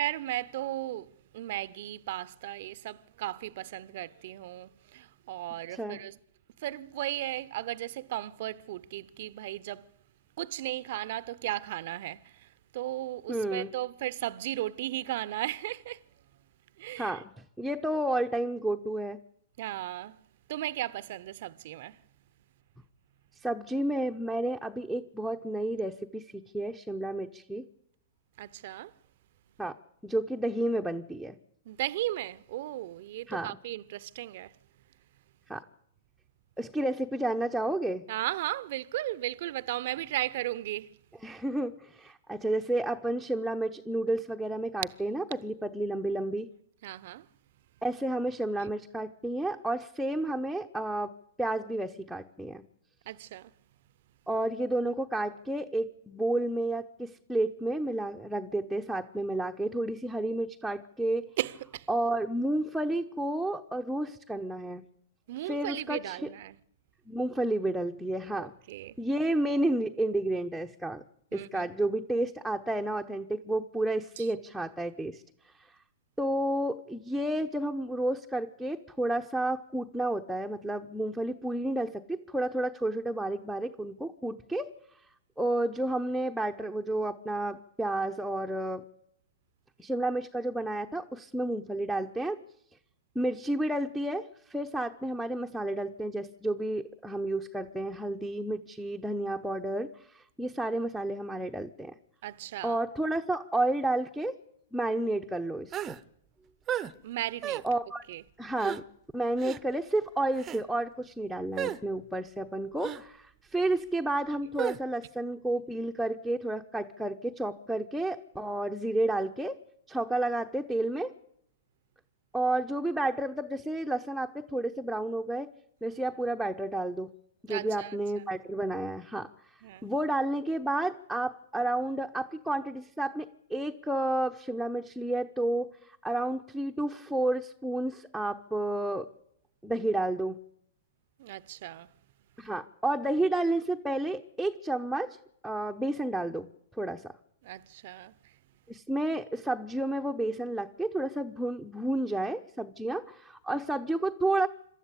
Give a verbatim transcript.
यार मैं तो मैगी पास्ता ये सब काफ़ी पसंद करती हूँ। और अच्छा। फिर उस- फिर वही है, अगर जैसे कंफर्ट फूड की कि भाई जब कुछ नहीं खाना तो क्या खाना है, तो उसमें हम्म। तो फिर सब्जी रोटी ही खाना है। हाँ, ये तो ऑल टाइम गो टू है। हाँ, तुम्हें क्या पसंद है सब्जी में? सब्जी में मैंने अभी एक बहुत नई रेसिपी सीखी है शिमला मिर्च की। अच्छा। हाँ, जो कि दही में बनती है। दही में? ओ, ये तो हाँ। काफ़ी इंटरेस्टिंग है। हाँ, उसकी रेसिपी जानना चाहोगे? हाँ हाँ, बिल्कुल बिल्कुल, बताओ, मैं भी ट्राई करूंगी। अच्छा, जैसे अपन शिमला मिर्च नूडल्स वगैरह में काटते हैं ना, पतली पतली लंबी लंबी, हाँ हाँ। ऐसे हमें शिमला मिर्च काटनी है, और सेम हमें अ, प्याज भी वैसी काटनी है। अच्छा। और ये दोनों को काट के एक बोल में या किस प्लेट में मिला रख देते हैं, साथ में मिला के थोड़ी सी हरी मिर्च काट के। और मूंगफली को रोस्ट करना है। फिर मूंगफली उसका भी छ डालना है? मूंगफली भी डलती है, हाँ। ओके। ये मेन इंग्रेडिएंट है इसका। हम्म इसका हम्म। जो भी टेस्ट आता है ना ऑथेंटिक, वो पूरा इससे ही अच्छा आता है टेस्ट। तो ये जब हम रोस्ट करके थोड़ा सा कूटना होता है, मतलब मूंगफली पूरी नहीं डल सकती, थोड़ा थोड़ा छोटे छोटे बारीक बारीक उनको कूट के, और जो हमने बैटर, वो जो अपना प्याज और अ, शिमला मिर्च का जो बनाया था, उसमें मूंगफली डालते हैं। मिर्ची भी डलती है। फिर साथ में हमारे मसाले डलते हैं, जैसे जो भी हम यूज़ करते हैं, हल्दी, मिर्ची, धनिया पाउडर, ये सारे मसाले हमारे डलते हैं। अच्छा। और थोड़ा सा ऑयल डाल के मैरिनेट कर लो इसको। मैरिनेट, और ओके। हाँ, मैरिनेट करें सिर्फ ऑयल से, और कुछ नहीं डालना है इसमें ऊपर से अपन को। फिर इसके बाद हम थोड़ा सा लहसुन को पील करके, थोड़ा कट करके, चॉप करके, और जीरे डाल के छौंका लगाते हैं तेल में। और जो भी बैटर, मतलब जैसे लहसुन आपके थोड़े से ब्राउन हो गए, वैसे आप पूरा बैटर डाल दो, जो भी अच्छा आपने अच्छा। बैटर बनाया है, हाँ। हाँ। वो डालने के बाद आप अराउंड आपकी क्वांटिटी से, आपने एक अ, शिमला मिर्च ली है तो around three to four spoons आप अ, दही डाल दो। अच्छा। हाँ, और दही डालने से पहले एक चम्मच अ, बेसन डाल दो, थोड़ा सा। अच्छा। इसमें सब्जियों में वो बेसन लग के थोड़ा सा भून भून जाए सब्जियां। और सब्जियों को थोड़ा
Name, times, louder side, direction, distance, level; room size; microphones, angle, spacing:
voice 1, 0.0-6.2 6.6-9.9 10.4-12.5 12.7-16.0 16.8-17.2 19.6-20.2 20.5-22.0 28.4-28.9 31.7-34.5 38.1-41.0 46.8-47.3 53.1-53.5 61.4-61.9 65.3-66.6 68.4-68.9 71.3-71.7 74.2-74.3 102.2-102.8 107.0-107.7 108.1-108.2 127.5-128.2 129.6-129.9 141.2-141.9 147.4-148.1, right 15 dB, 55° right, 0.8 m, -36 dB
voice 2, 13.3-13.7 17.0-17.3 17.6-19.2 23.4-27.6 29.6-29.7 30.0-31.4 33.3-33.5 35.5-35.6 36.6-38.0 41.2-46.5 47.8-51.1 51.4-52.6 54.3-61.3 61.9-64.9 65.5-66.3 67.1-68.5 69.0-71.0 71.3-75.2 76.2-84.7 85.4-88.9 89.8-92.4 93.1-99.9 100.1-101.9 102.6-104.4 104.7-105.9 107.6-108.0 108.4-108.8 109.1-119.6 119.9-121.1 122.3-125.5 125.8-127.1 127.4-129.3 129.8-135.7 136.0-139.1 139.6-140.4 142.4-145.2 145.4-147.1 148.7-154.5, right 1 dB, ahead, 1.0 m, -31 dB
sound 1, 105.7-106.0 106.7-106.9 107.4-107.7 108.6-108.8 109.4-109.6 110.3-110.6 111.6-111.8 112.8-113.0 114.6-114.8, right 11 dB, 25° right, 0.9 m, -33 dB
27.0 x 13.0 x 8.5 m
hypercardioid pair, 110°, 0 cm